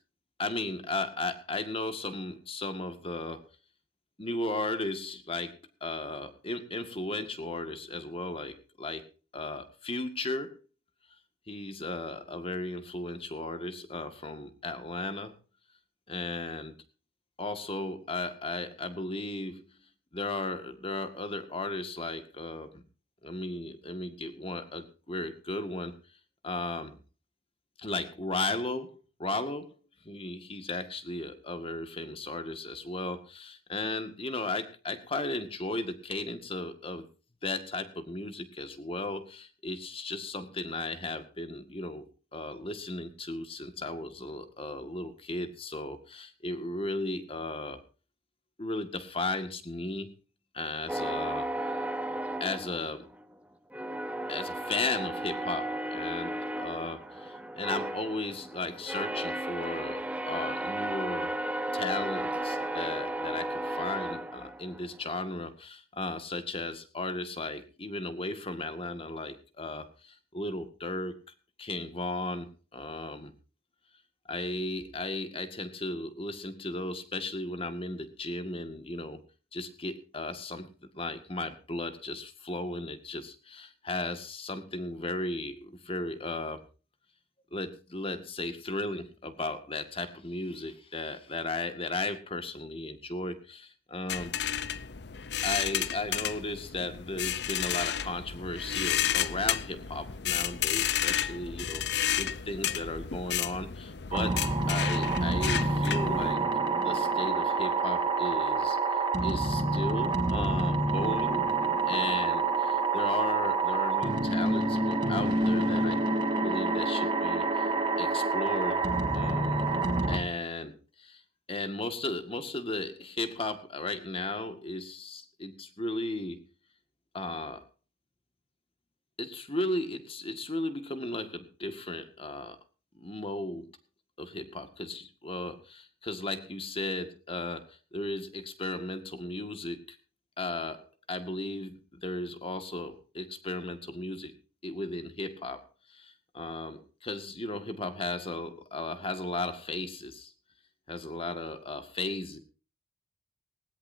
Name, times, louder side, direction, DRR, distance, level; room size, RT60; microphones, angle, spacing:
voice 1, 0.4-3.5 4.2-9.1 9.3-10.6 11.5-15.3 16.1-16.8 17.4-19.7 20.1-22.8 23.2-25.9 26.4-27.0 27.8-29.7 30.1-37.1 37.4-42.1 42.3-47.8 48.6-50.1 50.5-51.5 52.4-53.1 54.3-60.0 60.3-61.4 61.7-71.2 71.6-73.3 74.3-79.2 79.5-80.7 80.9-86.6 87.5-94.3 95.4-106.4 106.7-108.8 109.2-111.4 111.9-116.0 116.4-117.7 118.0-118.9 119.1-119.7 120.1-121.2 121.5-126.4 127.1-127.6 129.2-132.6 132.9-133.7 134.2-140.0 140.4-144.3 144.6-145.6 145.9-150.3 150.9-152.4, left 2 dB, 30° left, 9 dB, 1.9 m, -35 dB
sound 1, 50.9-53.3 53.7-64.9, right 1 dB, 5° right, 1.0 m, -34 dB
sound 2, 94.1-106.3, left 9 dB, 60° left, 0.7 m, -32 dB
sound 3, 104.1-120.2, right 3 dB, 25° right, 2.9 m, -27 dB
19.5 x 17.5 x 2.7 m, 0.34 s
head